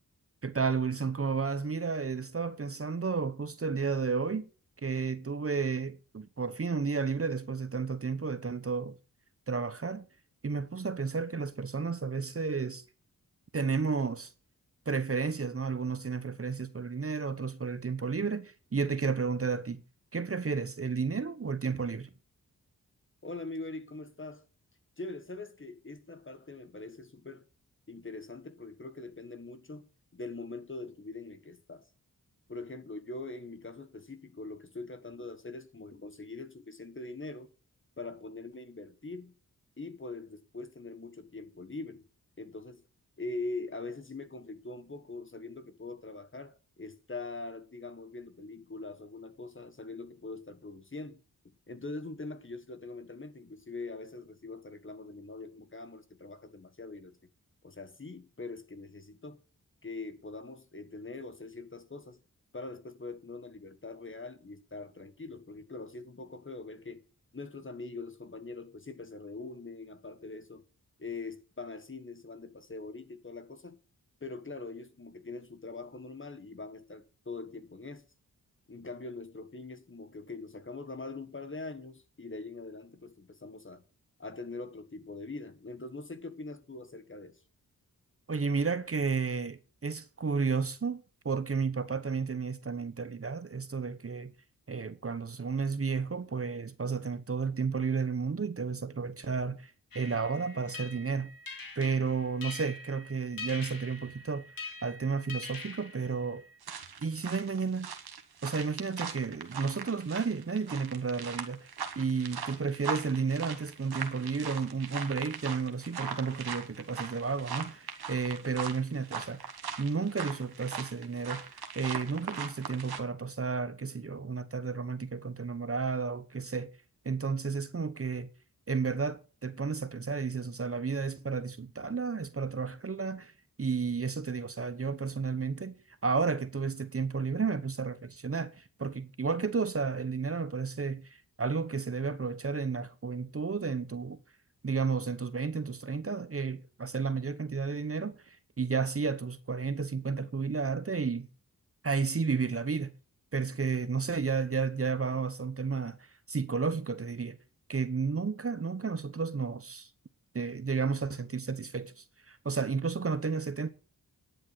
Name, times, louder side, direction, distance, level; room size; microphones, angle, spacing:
voice 1, 0.4-4.5 4.8-8.9 9.5-10.1 10.4-12.8 13.5-14.3 14.9-19.8 20.1-22.1 88.3-94.3 94.7-101.3 101.8-104.4 104.8-106.4 107.0-107.9 108.4-111.7 111.9-126.7 127.0-128.3 128.7-133.3 133.6-144.2 144.6-151.3 151.8-152.9 153.3-157.4 157.7-159.9 160.3-163.7, right 5 dB, 40° right, 1.0 m, -32 dB
voice 2, 23.2-24.4 25.0-27.5 27.9-31.9 32.5-37.5 38.0-39.3 39.8-42.1 42.4-42.8 43.2-51.2 51.7-57.2 57.6-59.4 59.8-62.2 62.5-67.0 67.3-70.6 71.0-73.8 74.2-78.0 78.7-83.8 84.2-87.4 112.0-112.1, left 3 dB, 35° left, 1.5 m, -43 dB
As the life leaves me, 99.9-106.6, left 3 dB, 65° left, 2.6 m, -44 dB
sound 1, 106.6-123.0, right 6 dB, 90° right, 1.5 m, -40 dB
10.0 x 9.0 x 6.1 m
cardioid pair, 55°, 37 cm